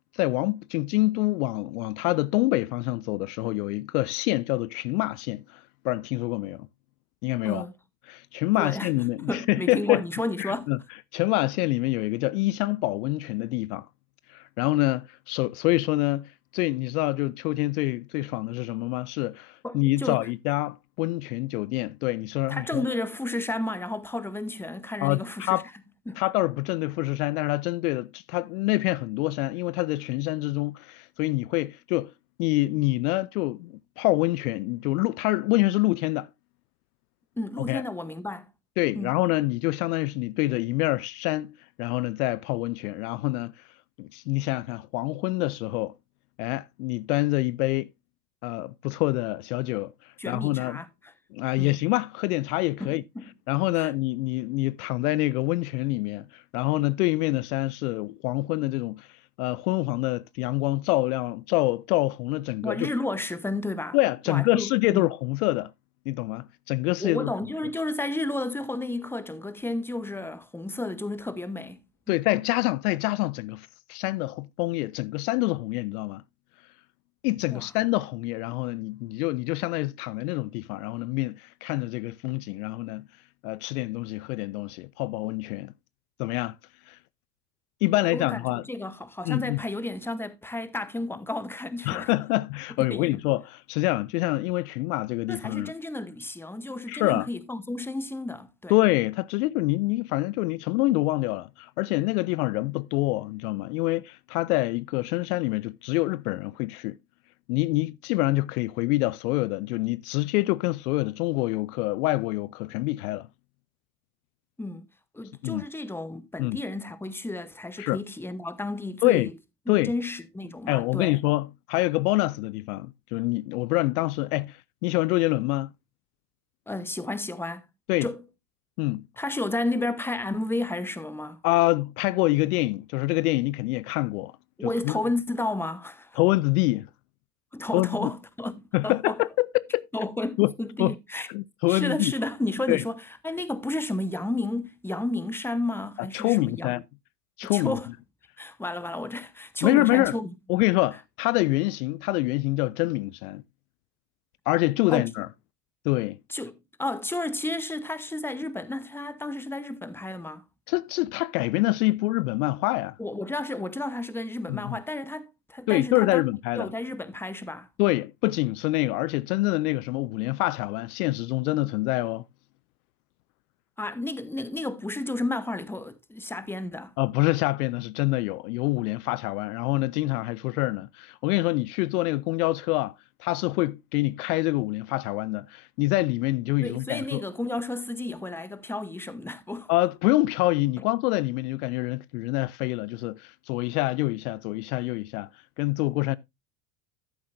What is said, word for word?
在往就京都往往它的东北方向走的时候，有一个线叫做群马线，不知道你听说过没有？应该没有。嗯，群马对，线里面，没听过，你说你说。嗯，群马县里面有一个叫伊香保温泉的地方。然后呢，所所以说呢，最你知道就秋天最最爽的是什么吗？是你就找一家温泉酒店，对你说他你说正对着富士山嘛，然后泡着温泉，看着那个富士它山。它倒是不针对富士山，但是它针对的它那片很多山，因为它在群山之中，所以你会就你你呢就泡温泉，你就露它温泉是露天的嗯，露天，OK。的我明白。对，然嗯，后呢，你就相当于是你对着一面儿山，然后呢再泡温泉，然后呢，你想想看，黄昏的时候，哎，你端着一杯呃不错的小酒，卷然后呢，米茶。啊、也嗯行吧，喝点茶也可以。然后呢，你你你躺在那个温泉里面，然后呢，对面的山是黄昏的这种呃昏黄的阳光照亮照照红了整个，我就日落时分，对吧？对啊，整哇，个世就界都是红色的，你懂吗？整个世界都是我我懂，就是红色的。就是在日落的最后那一刻，整个天就是红色的，就是特别美。对，再加上再加上整个山的红枫叶，整个山都是红叶，你知道吗？一整个哇，山的红叶，然后呢，你你就你就相当于是躺在那种地方，然后呢面看着这个风景，然后呢，呃吃点东西，喝点东西，泡泡温泉，怎么样？一般来我我讲的话，感觉这个好好像在嗯嗯。拍，有点像在拍大片广告的感觉。哎，我电影。跟你说是这样，就像因为群马这个这才地方呢，是真正的旅行，就是真正可是啊，以放松身心的。对。对，他直接就你你反正就你什么东西都忘掉了，而且那个地方人不多，你知道吗？因为它在一个深山里面，就只有日本人会去，你你基本上就可以回避掉所有的，就你直接就跟所有的中国游客、外国游客全避开了。嗯，呃，就嗯是这种本地嗯，人才会去的，才是可以是，体验到当地对最最对，真实的那种哎，嘛。我跟你对。说，还有一个 bonus 的地方，就是你我不知道你当时哎，你喜欢周杰伦吗？嗯，喜欢喜欢。对，就嗯。他是有在那边儿拍 M V 还是什么吗？啊、拍过一个电影，就是这个电影你肯定也看过，就我头文字 D 吗？头文字 D，头头头头头头文字 头 D。头文字 是的，是 D，的，你说你对说，哎，那个不是什么阳明阳明山吗？啊，秋还是什么阳明山，秋秋？明山，完了完了，我这秋名山秋没事儿没事儿，明。我跟你说，它的原型它的原型叫真名山，而且就在哦，那儿，对，就哦，就是其实是他是在日本，那他当时是在日本拍的吗？这这它改编的是一部日本漫画呀，我我知道是我知道他是跟日本漫画，嗯嗯，但是他他但对，就是在日是他当时没有本拍的。在日本拍是吧？对，不仅是那个，而且真正的那个什么五连发卡弯，现实中真的存在哦。啊，那个那个那个不是就是漫画里头瞎编的。呃，不是瞎编的，是真的有有五连发卡弯，然后呢，经常还出事儿呢。我跟你说，你去坐那个公交车啊，它是会给你开这个五连发卡弯的，你在里面你就所以所以那能感受，个公交车司机也会来一个漂移什么的，不。呃，不用漂移，你光坐在里面你就感觉人人在飞了，就是左一下右一下，左一下右一下，跟坐过山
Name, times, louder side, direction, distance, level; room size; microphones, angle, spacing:
voice 1, 0.1-6.7 7.2-7.6 8.1-10.0 10.4-10.8 11.1-13.9 14.3-22.8 25.0-25.7 26.2-32.1 32.4-36.3 37.6-37.8 38.8-43.5 44.0-45.9 46.4-47.9 48.4-50.8 51.3-53.0 53.5-59.1 59.4-62.9 63.9-65.7 66.1-67.3 72.1-76.2 77.2-83.1 83.4-85.7 86.2-86.6 86.9-87.0 87.8-88.6 89.2-89.6 91.9-95.7 96.9-97.3 98.7-107.0 107.5-113.3 115.4-115.6 116.4-116.6 117.8-118.0 119.0-119.3 119.7-119.9 120.7-125.7 127.9-128.1 128.8-129.1 131.4-134.3 134.6-135.0 136.2-136.9 137.7-138.1 138.7-139.9 140.4-140.5 140.8-140.9 141.3-142.1 142.7-142.8 146.0-146.8 147.4-147.8 149.6-150.2 150.5-153.4 154.5-155.3 155.8-156.2 160.7-163.0 164.5-164.8 165.7-166.7 167.8-172.2 177.0-187.2 189.7-195.3 195.6-196.2, left 20 dB, 70° left, 0.5 m, -26 dB
voice 2, 8.6-8.9 9.2-10.7 19.6-20.2 22.5-25.6 26.1-26.2 37.4-38.5 39.0-39.2 50.2-51.1 51.6-51.7 52.8-53.3 53.8-53.9 62.6-64.0 64.3-65.1 67.0-72.2 77.5-77.7 88.1-88.4 88.7-92.1 92.9-93.1 95.3-98.7 114.6-114.9 115.1-119.3 119.8-121.2 126.7-127.7 128.0-128.2 129.2-131.4 134.6-136.2 137.5-139.2 139.9-141.3 141.7-146.7 147.4-147.9 148.4-150.3 154.9-155.0 156.3-160.4 163.0-166.2 166.6-167.7 173.8-177.0 186.6-189.7, left 2 dB, 5° left, 0.9 m, -32 dB
13.5 x 7.4 x 2.6 m
hypercardioid pair, 85°, 48 cm